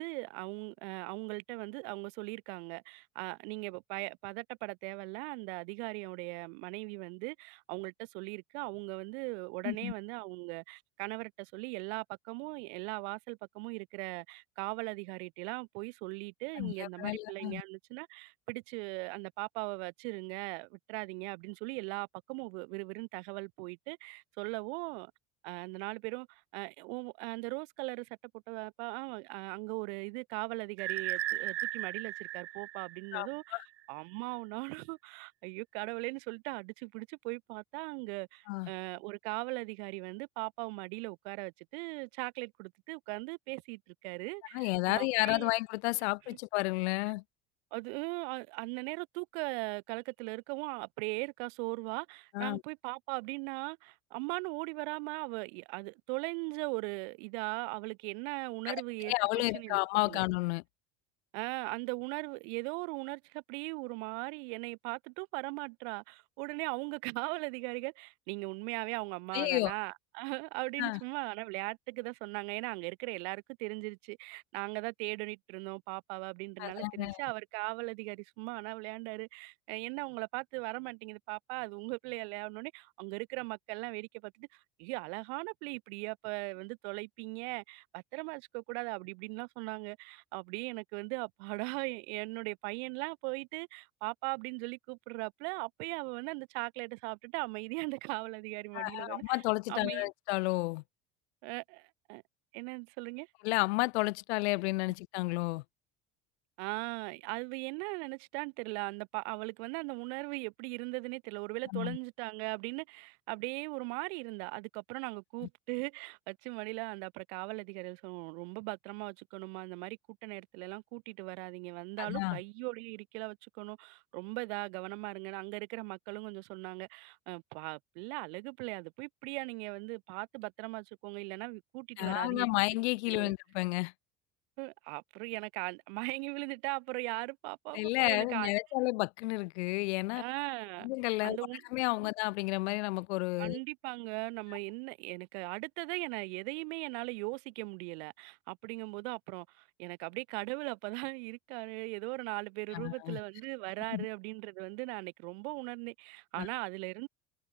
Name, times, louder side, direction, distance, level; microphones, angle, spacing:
voice 1, 0.0-25.1 25.4-28.1 28.5-33.6 33.9-45.5 46.3-46.4 47.7-59.1 59.5-60.2 61.3-99.4 99.7-100.1 101.4-102.2 102.5-103.3 106.6-132.5 133.1-133.3 134.6-138.5 140.2-140.9 141.2-141.6 142.0-142.1 143.4-157.1, right 35 dB, 80° right, 1.9 m, -39 dB
voice 2, 16.6-17.6 33.1-33.6 38.5-38.7 44.5-47.2 52.3-52.6 58.7-60.6 69.3-69.7 70.8-71.0 76.6-77.2 98.7-100.8 103.4-105.6 111.7-112.0 122.0-122.4 132.0-133.9 137.7-140.2 140.8-141.4 141.7-143.6 152.7-153.2 153.9-154.0 156.4-156.5, left 23 dB, 90° left, 1.0 m, -32 dB
sound 1, 30.8-33.6, right 15 dB, 45° right, 0.9 m, -36 dB
supercardioid pair, 105°, 32 cm